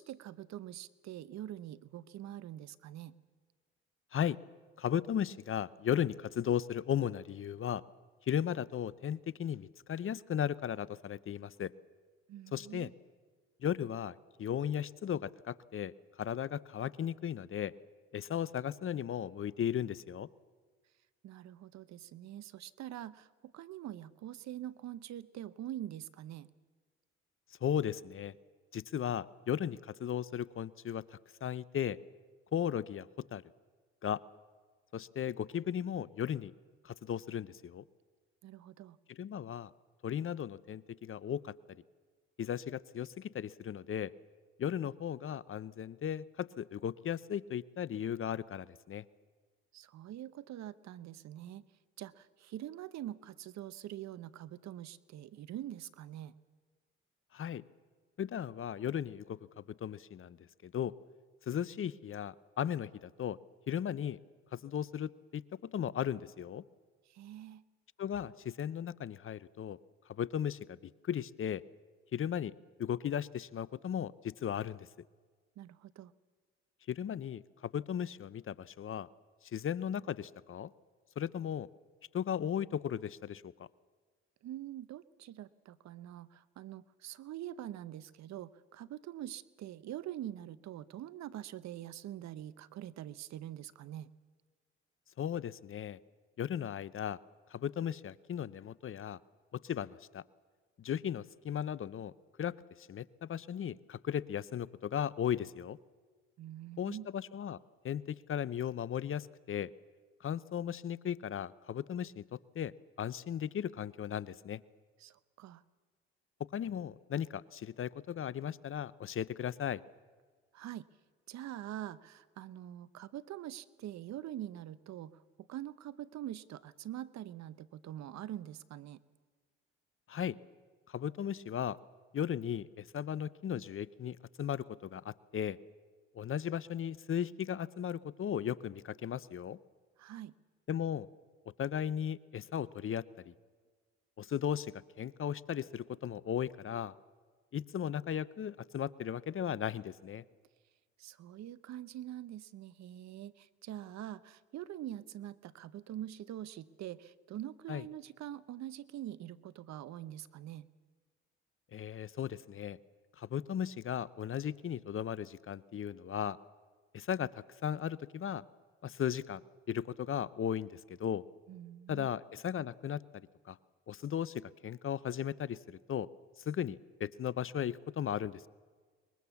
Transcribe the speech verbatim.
してカブトムシって夜に動き回るんですかね？はい。カブトムシが夜に活動する主な理由は、昼間だと天敵に見つかりやすくなるからだとされています。うーそしん。て、夜は気温や湿度が高くて体が乾きにくいので、餌を探すのにも向いているんですよ。なるほどですね。そしたら他にも夜行性の昆虫って多いんですかね？そうですね。実は夜に活動する昆虫はたくさんいて、コオロギやホタル、ガ、そしてゴキブリも夜に活動するんですよ。なるほど。昼間は鳥などの天敵が多かったり、日差しが強すぎたりするので、夜の方が安全で、かつ動きやすいといった理由があるからですね。そういうことだったんですね。じゃあ昼間でも活動するようなカブトムシっているんですかね？はい。普段は夜に動くカブトムシなんですけど、涼しい日や雨の日だと昼間に活動するっていったこともあるんですよ。へえ。人が自然の中に入るとカブトムシがびっくりして、昼間に動き出してしまうことも実はあるんです。なるほど。昼間にカブトムシを見た場所は自然の中でしたか？それとも人が多いところでしたでしょうか？うーん、どっちだったかな。あの、そういえばなんですけど、カブトムシって夜になるとどんな場所で休んだり隠れたりしてるんですかね？そうですね。夜の間、カブトムシは木の根元や落ち葉の下、樹皮の隙間などの暗くて湿った場所に隠れて休むことが多いですよ。うーこうしたん。場所は天敵から身を守りやすくて、乾燥もしにくいからカブトムシにとって安心できる環境なんですね。そっか。他にも何か知りたいことがありましたら教えてください。はい。じゃあ、あの、カブトムシって夜になると他のカブトムシと集まったりなんてこともあるんですかね？はい。カブトムシは夜に餌場の木の樹液に集まることがあって、同じ場所に数匹が集まることをよく見かけますよ。はい。でも、お互いに餌を取り合ったり、オス同士が喧嘩をしたりすることも多いから、いつも仲良く集まってるわけではないんですね。そういう感じなんですね。へえ。じゃあ、夜に集まったカブトムシ同士って、どのくはい。らいの時間同じ木にいることが多いんですかね？えー、そうですね。カブトムシが同じ木にとどまる時間っていうのは、餌がたくさんあるときは、まあ、数時間いることが多いんですけど、うーん。ただ、餌がなくなったりとか、オス同士が喧嘩を始めたりすると、すぐに別の場所へ行くこともあるんです。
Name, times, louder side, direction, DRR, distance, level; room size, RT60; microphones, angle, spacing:
voice 1, 0.0-3.1 12.3-12.9 21.2-26.5 38.4-39.0 49.7-51.6 52.0-56.3 67.1-67.6 75.6-76.1 84.4-94.1 106.4-107.1 115.0-115.6 120.5-120.8 121.3-125.2 125.5-129.0 140.0-140.3 151.0-160.7 171.5-172.1, right 12 dB, 65° right, 16 dB, 0.9 m, -44 dB
voice 2, 4.8-7.8 8.3-11.7 12.5-12.9 13.6-15.9 16.2-17.7 18.1-20.3 27.6-28.3 28.7-32.0 32.5-33.4 34.0-34.2 34.9-36.5 36.8-37.8 39.1-39.7 40.0-41.5 42.4-44.1 44.6-49.0 57.3-57.6 58.2-60.4 60.6-60.9 61.5-63.4 63.7-64.2 64.5-66.6 68.0-69.8 70.1-70.8 71.0-71.6 72.1-72.5 72.8-74.9 76.9-79.1 79.5-80.7 81.2-81.7 82.1-83.7 95.2-96.0 96.4-97.2 97.5-99.2 99.5-100.2 100.8-102.1 102.4-105.8 106.8-107.6 107.8-109.7 110.2-114.6 116.5-119.8 130.1-130.4 130.9-131.8 132.1-135.6 136.1-139.6 140.7-141.1 141.6-143.3 144.2-146.9 147.5-150.2 157.7-157.8 161.7-162.8 163.2-166.4 166.9-168.4 168.8-171.2 171.9-173.0 173.5-173.6 173.9-176.1 176.5-178.5, left 9 dB, 45° left, 20 dB, 0.7 m, -36 dB
23.5 x 21.5 x 7.1 m, 1.5 s
hypercardioid pair, 55°, 30 cm